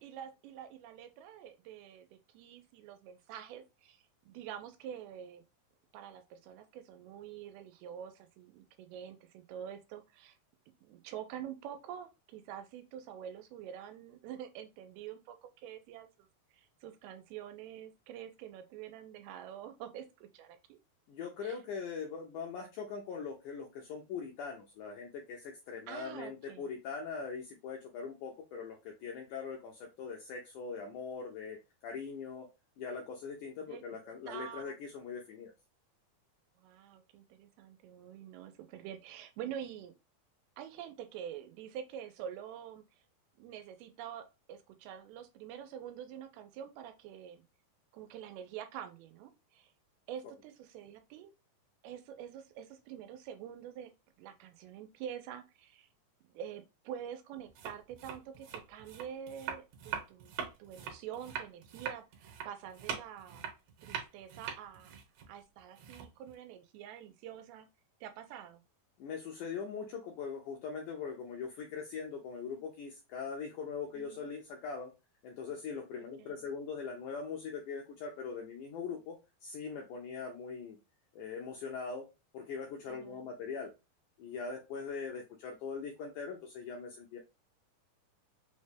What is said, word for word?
Y las y la y la letra de de de Kiss y los mensajes, digamos que para las personas que son muy religiosas y y creyentes en todo esto, chocan un poco. Quizás si tus abuelos hubieran entendido un poco qué decían sus sus canciones, ¿crees que no te hubieran dejado escuchar aquí? Yo creo que va- va- más chocan con los que, los que son puritanos, la gente que es Ah, extremadamente okey. puritana, ahí sí puede chocar un poco, pero los que tienen claro el concepto de sexo, de amor, de cariño, ya la cosa es distinta porque las, can- las letras de aquí son muy definidas. Wow, qué interesante. Uy, no, súper bien. Bueno, y hay gente que dice que solo necesita escuchar los primeros segundos de una canción para que como que la energía cambie, ¿no? ¿Esto te sucede a ti? Eso esos esos primeros segundos de la canción empieza, eh, puedes conectarte tanto que te cambie tu tu tu emoción, tu energía, pasar de la tristeza a a estar así con una energía deliciosa, ¿te ha pasado? Me sucedió mucho co- pues, justamente porque como yo fui creciendo con el grupo Kiss, cada disco nuevo que yo Ujú, salí, sacaban, entonces sí, los primeros tres okey. segundos de la nueva música que iba a escuchar, pero de mi mismo grupo, sí me ponía muy eh, emocionado porque iba a escuchar el nuevo Ajá. material. Y ya después de, de escuchar todo el disco entero, entonces ya me sentía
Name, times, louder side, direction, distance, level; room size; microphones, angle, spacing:
voice 1, 0.0-5.4 5.9-10.4 10.8-16.3 16.5-20.8 21.4-21.6 25.9-26.7 33.6-34.8 36.6-39.9 40.6-43.0 43.4-47.4 47.9-49.7 50.1-51.3 51.8-53.9 54.2-55.9 56.2-60.3 60.6-63.5 63.8-65.0 65.3-67.7 68.0-68.6 74.0-74.3 76.0-76.5 82.9-83.3, right 9 dB, 90° right, 2.6 m, -46 dB
voice 2, 21.1-32.5 32.8-35.5 69.0-74.9 75.2-80.8 81.1-83.7 84.2-87.2, left 5 dB, 80° left, 1.8 m, -41 dB
chopping onions, 57.5-66.3, right 8 dB, 70° right, 2.5 m, -43 dB
6.0 x 2.2 x 3.4 m
omnidirectional pair, 4.4 m